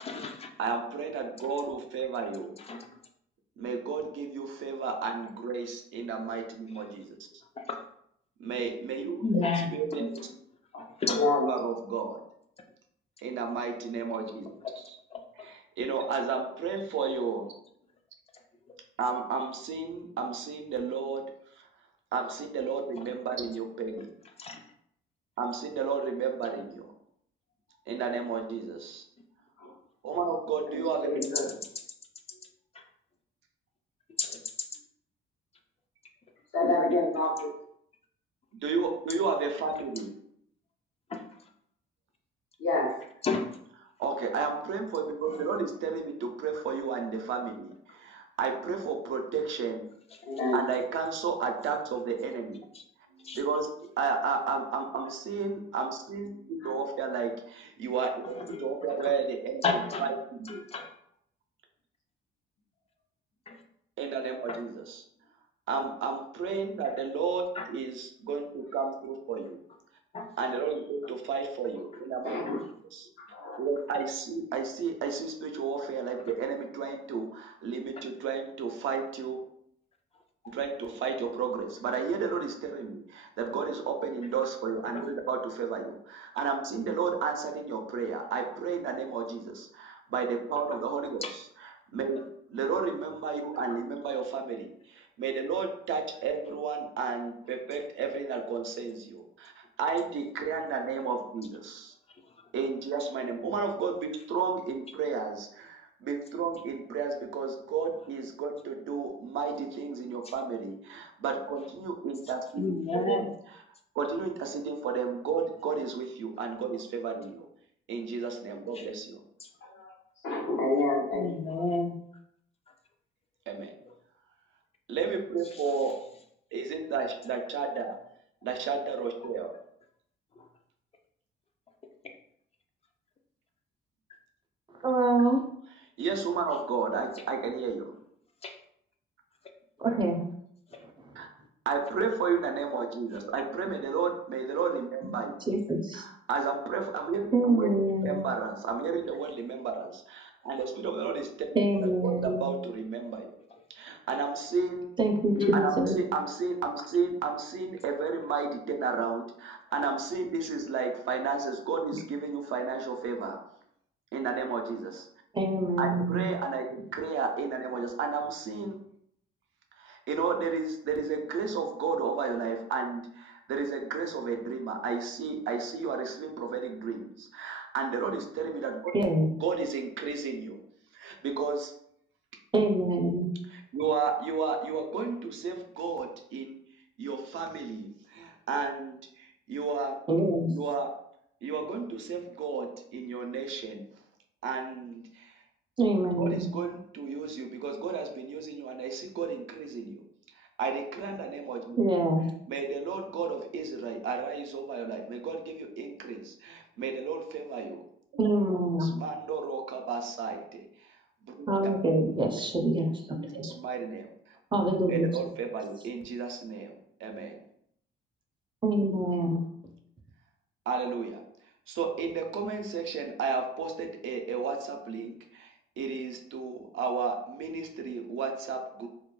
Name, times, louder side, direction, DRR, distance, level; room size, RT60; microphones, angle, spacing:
voice 1, 0.0-0.5 2.6-2.9 6.7-6.9 7.6-7.8 9.2-10.1 11.0-11.2 14.6-14.8 15.1-15.2 24.4-24.6 31.4-31.5 32.7-32.8 34.2-34.4 41.1-41.4 43.2-43.5 45.3-45.4 52.7-52.8 53.2-53.4 58.2-58.9 59.6-60.0 60.5-60.9 63.5-63.6 64.5-64.6 67.6-67.7 70.1-70.3 72.4-72.5 84.9-85.0 91.2-91.3 110.2-110.3 112.6-113.3 118.7-118.9 119.4-119.5 121.1-122.0 125.5-125.6 130.4-130.5 138.4-138.6 155.3-155.6, left 4 dB, 30° left, 4 dB, 0.4 m, -32 dB
voice 2, 0.6-2.5 3.6-7.2 8.4-10.3 11.0-12.2 13.2-15.0 15.4-17.5 19.0-21.3 21.6-21.7 22.1-24.1 25.4-26.9 27.9-29.0 30.0-31.2 31.5-31.6 38.6-40.2 43.7-49.9 50.5-52.7 53.3-53.7 54.0-58.2 58.6-60.6 64.0-65.0 65.7-69.6 70.4-72.4 72.9-73.1 73.6-79.4 80.5-92.2 92.5-101.9 102.5-113.6 114.0-117.5 117.9-119.2 123.5-123.7 124.9-125.9 126.5-128.0 128.4-129.6 135.7-137.9 141.2-141.3 141.7-145.3 145.9-147.7 148.0-151.3 151.8-153.3 153.8-154.9 155.5-163.4 164.1-165.1 165.8-166.6 166.9-168.8 169.8-178.9 179.3-180.6 181.0-181.7 183.5-186.6 187.0-189.9 190.5-191.0 191.4-193.8 194.4-195.4 196.2-200.0 200.4-201.8 202.2-207.8 208.1-208.3 208.8-210.7 211.2-211.9 212.3-212.4 212.7-214.1 214.8-216.7 217.0-217.4 220.7-221.2 221.7-228.9, right 5 dB, 75° right, 4 dB, 0.5 m, -33 dB
voice 3, 10.7-11.5 29.6-29.7 30.7-30.8 31.0-31.5 36.5-37.5 42.6-43.1 50.3-50.6 56.3-56.7 72.2-72.6 73.2-73.6 119.6-119.9 120.2-121.3, left 2 dB, 70° left, -1 dB, 0.8 m, -29 dB
voice 4, 134.8-135.4 139.8-140.2 145.5-146.0 147.3-148.2 151.5-152.4 155.0-156.0 165.3-166.2 178.9-179.3 182.5-183.3 190.1-190.5 195.8-196.4 201.8-202.2 208.2-208.9 211.5-213.4 214.5-215.1 218.6-219.4, right 2 dB, 25° right, 2 dB, 0.5 m, -26 dB
2.3 x 2.1 x 3.0 m, 0.69 s
cardioid pair, 90°, 20 cm